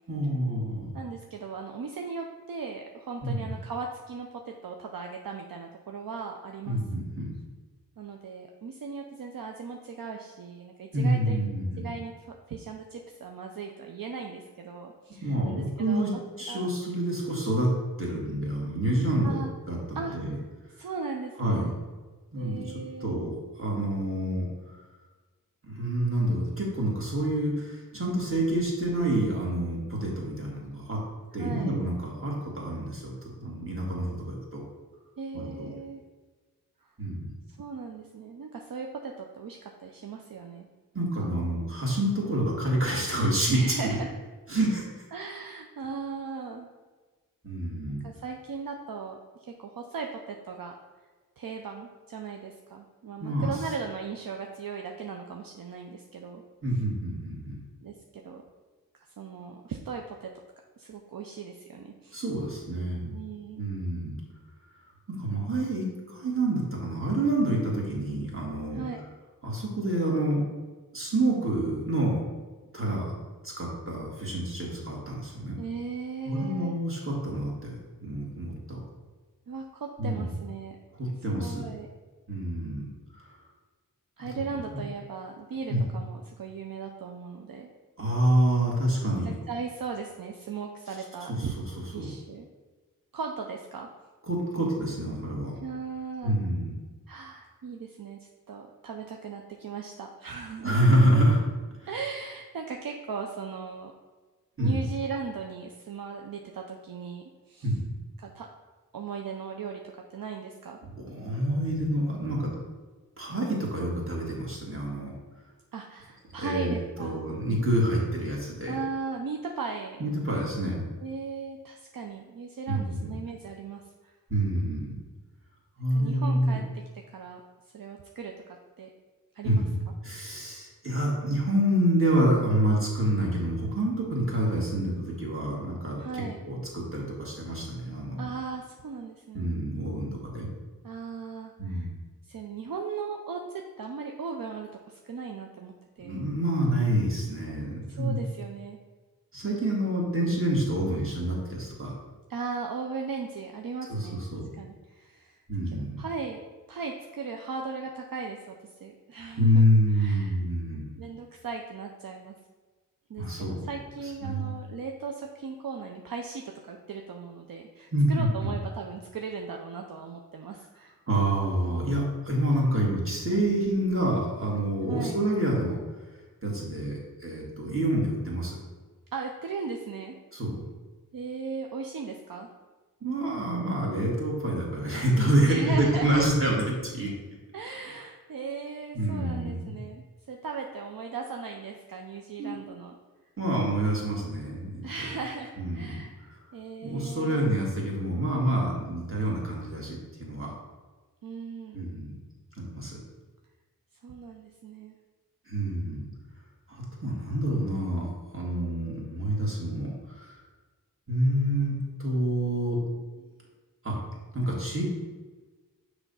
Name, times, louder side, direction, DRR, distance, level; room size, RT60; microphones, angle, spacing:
voice 1, 0.1-0.9 3.2-3.5 6.7-7.3 10.9-11.9 15.2-16.1 16.4-17.7 18.0-19.4 19.7-20.4 21.4-21.7 22.3-22.6 23.0-24.4 25.6-31.0 31.3-33.1 33.4-34.6 35.3-35.7 37.0-37.3 40.9-44.0 44.5-45.0 47.4-48.0 53.2-53.5 56.6-57.6 62.1-63.1 63.6-64.1 65.1-68.8 69.4-70.4 70.9-72.2 72.7-73.1 73.4-75.6 76.3-77.7 78.0-78.8 80.0-80.3 81.0-81.7 82.3-82.9 83.1-83.4 84.2-84.6 85.7-85.8 88.0-89.3 92.0-92.1 94.3-95.5 96.2-96.7 100.6-101.4 104.6-104.8 107.6-107.9 111.0-112.5 113.2-115.1 116.4-118.8 120.0-120.8 122.7-123.1 124.3-124.9 125.8-126.6 129.4-138.2 139.3-140.5 141.6-141.9 146.0-148.2 149.3-151.9 153.9-154.4 155.5-156.0 159.4-160.9 163.2-163.7 164.2-164.5 167.9-168.5 171.1-175.8 176.4-178.6 180.3-180.6 183.0-187.1 188.9-189.8 192.4-192.6 193.4-194.8 195.6-196.0 196.8-200.5 201.7-202.2 202.6-203.0 205.5-206.1 206.7-210.3 211.1-212.8 213.8-214.0 214.3-214.8, right 1 dB, 35° right, -3 dB, 2.0 m, -27 dB
voice 2, 0.9-6.8 8.0-11.4 11.8-12.1 12.5-16.0 16.5-16.7 19.2-19.5 20.0-20.4 20.8-21.7 22.4-23.1 31.4-31.7 35.2-36.0 36.8-36.9 37.6-40.7 41.2-41.3 43.5-44.1 45.1-46.7 48.0-50.8 51.4-56.4 57.8-58.4 59.2-60.3 60.8-62.2 63.1-63.6 68.7-69.0 75.6-76.7 79.5-80.8 81.4-81.9 84.2-87.7 89.5-91.5 91.9-92.5 93.1-93.9 95.6-96.4 97.1-100.8 101.9-103.9 104.6-107.7 108.2-108.5 108.9-110.8 115.7-117.2 118.7-120.1 121.0-124.1 125.9-126.8 127.1-127.4 127.7-128.9 129.3-129.7 136.0-136.4 138.2-139.5 140.8-141.9 142.3-146.2 147.9-148.8 152.3-154.2 154.6-156.4 156.7-159.6 159.9-160.4 161.0-162.3 163.1-170.9 174.9-175.2 179.1-180.2 181.1-182.5 185.4-186.3 187.5-193.0 194.8-197.5 201.2-201.9 204.0-204.9 213.2-213.3, right 5 dB, 70° right, 2 dB, 0.5 m, -37 dB
6.0 x 3.4 x 5.4 m, 1.3 s
wide cardioid pair, 45°, 36 cm